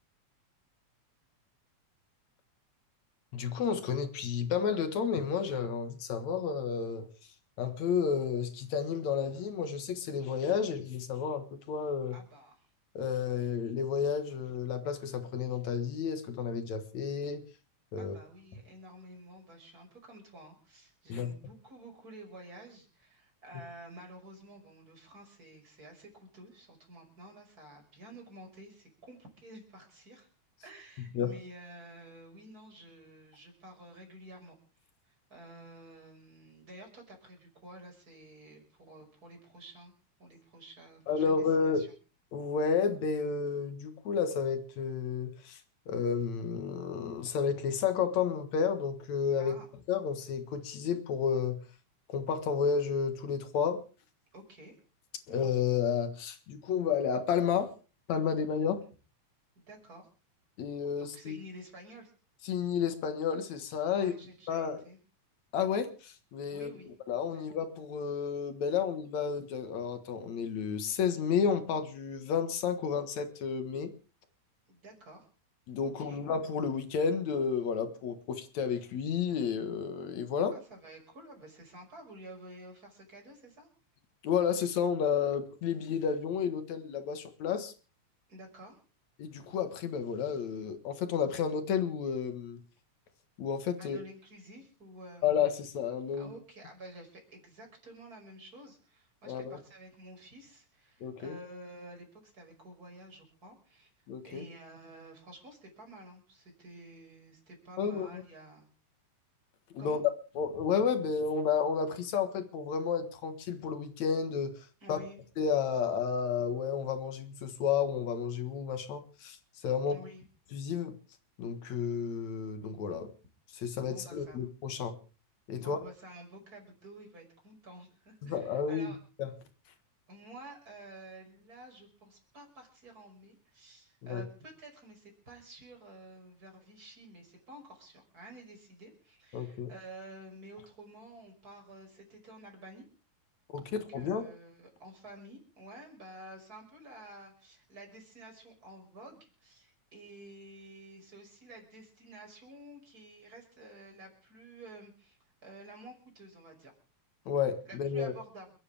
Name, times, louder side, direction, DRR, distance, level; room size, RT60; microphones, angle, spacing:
voice 1, 3.3-7.1 7.6-12.2 12.9-17.4 17.9-18.2 21.1-21.3 31.1-31.3 41.1-41.8 42.3-45.6 45.9-49.6 49.9-51.6 52.1-53.8 55.3-57.7 58.1-58.8 60.6-61.4 62.4-64.1 64.5-64.8 65.5-66.7 67.1-73.9 75.7-80.5 84.2-87.7 89.2-92.6 93.4-94.0 95.2-96.3 99.3-99.6 101.0-101.4 104.1-104.4 107.8-108.2 109.7-110.0 110.4-115.0 115.4-119.4 119.6-120.0 120.5-121.0 121.4-123.1 123.5-125.0 125.5-125.8 128.2-128.9 129.2-129.3 134.0-134.2 139.3-139.7 143.5-144.3 157.3-158.1, left 6 dB, 70° left, 9 dB, 2.8 m, -31 dB
voice 2, 12.1-12.7 13.4-13.5 18.0-30.3 30.6-39.9 40.2-41.9 49.4-49.7 54.3-54.8 59.5-60.1 61.0-62.1 63.9-65.0 66.5-66.9 67.3-67.5 74.7-75.3 76.0-76.2 80.5-83.7 88.3-88.8 93.8-95.3 96.2-108.7 109.8-110.0 114.8-115.2 119.9-120.2 123.9-124.4 125.6-129.0 130.1-142.8 143.6-156.7 157.6-158.5, right 1 dB, 30° right, 1 dB, 6.0 m, -51 dB
29.5 x 9.9 x 3.5 m, 0.35 s
omnidirectional pair, 3.3 m